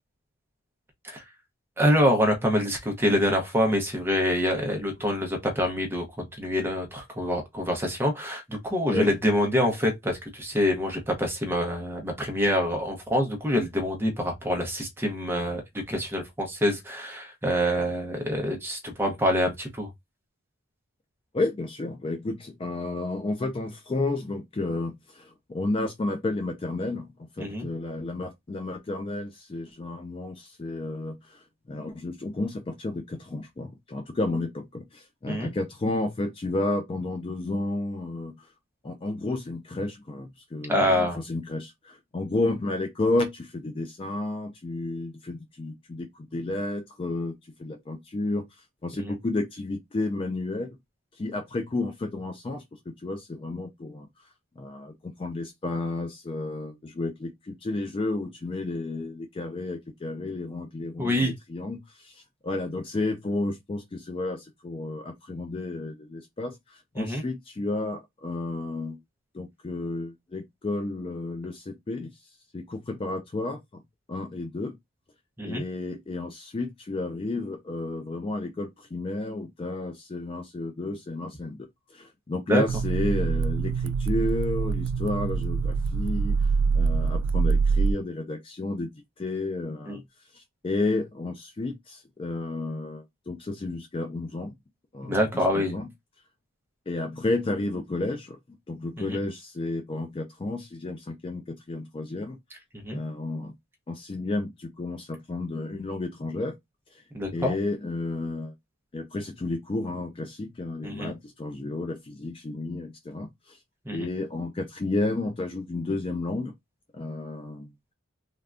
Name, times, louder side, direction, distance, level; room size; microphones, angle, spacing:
voice 1, 1.8-19.9 27.4-27.7 35.3-35.5 40.7-41.2 49.0-49.1 61.0-61.3 67.0-67.2 75.4-75.6 82.5-82.6 89.9-90.0 95.1-95.7 99.0-99.2 102.7-103.0 107.1-107.6 110.8-111.1 113.9-114.1, equal, 10° right, 0.7 m, -26 dB
voice 2, 21.3-27.1 27.3-38.5 38.8-48.4 48.8-50.7 51.2-54.1 54.6-69.0 69.3-72.1 72.5-73.8 74.1-74.7 75.4-88.9 89.2-90.0 90.3-94.5 94.9-95.2 95.5-95.9 96.9-98.4 98.7-102.4 102.9-103.5 103.9-106.5 106.9-107.0 107.3-108.5 108.9-113.6 113.9-116.5 116.9-117.7, left 2 dB, 25° left, 0.3 m, -32 dB
sound 1, 82.7-87.9, right 5 dB, 75° right, 0.3 m, -25 dB
3.4 x 2.2 x 2.5 m
head